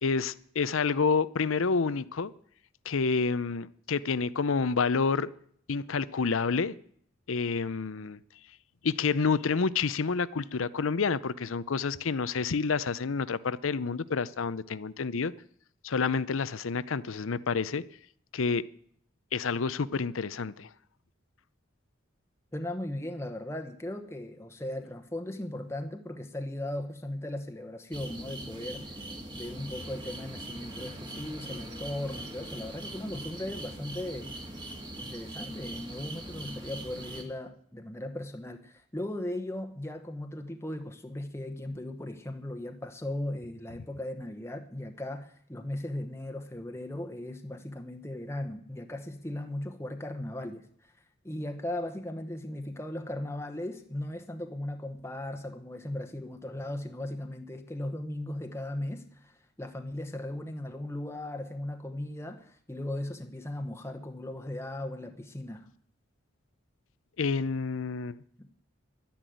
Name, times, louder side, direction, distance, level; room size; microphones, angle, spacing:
voice 1, 0.0-2.3 2.8-5.3 5.7-6.7 7.3-8.2 8.8-15.3 15.8-17.8 18.3-18.6 19.3-20.7 67.2-68.2, left 5 dB, 80° left, 0.6 m, -28 dB
voice 2, 22.5-28.9 29.3-34.4 35.0-50.7 51.2-65.7 68.4-68.5, left 1 dB, 15° left, 1.0 m, -37 dB
sound 1, 27.9-37.2, right 1 dB, 20° right, 1.8 m, -41 dB
12.0 x 10.0 x 9.3 m
head